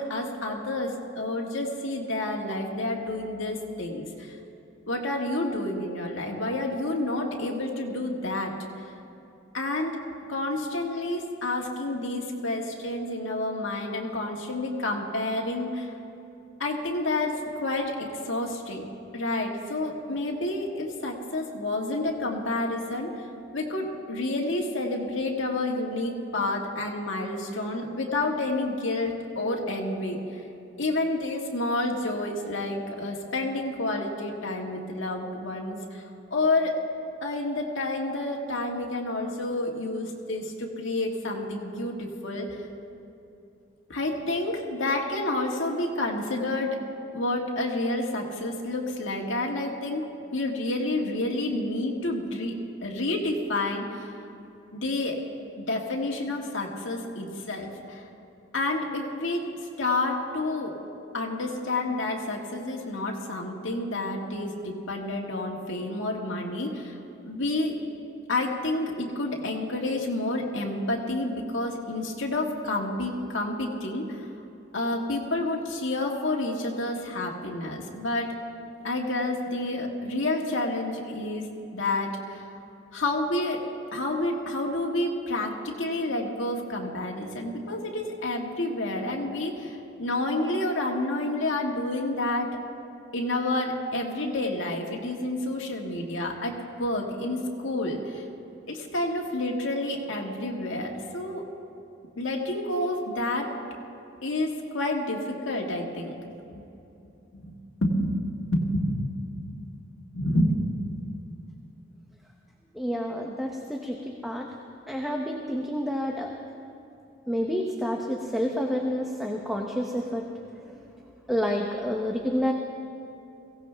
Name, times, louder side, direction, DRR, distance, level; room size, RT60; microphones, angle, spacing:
voice 1, 0.0-4.4 4.9-8.5 8.8-8.9 9.5-10.0 10.3-15.9 16.6-18.9 19.1-23.3 23.5-30.4 30.8-36.0 36.3-36.8 37.2-42.6 43.9-46.8 47.1-50.1 50.3-54.1 54.7-55.2 55.6-58.1 58.5-59.4 59.8-60.7 61.1-67.0 67.2-67.7 68.3-74.2 74.7-78.4 78.8-81.5 81.7-82.5 82.9-83.6 83.9-92.6 93.1-98.2 98.7-101.4 102.2-103.5 104.2-106.3 107.3-107.5 107.8-109.1 109.5-109.6 110.1-110.7, left 2 dB, 80° left, 0 dB, 1.8 m, -29 dB
voice 2, 112.7-114.5 114.9-116.3 117.3-120.3 120.6-120.9 121.3-122.5, equal, ahead, 0 dB, 0.7 m, -29 dB
22.0 x 16.5 x 3.4 m, 2.7 s
head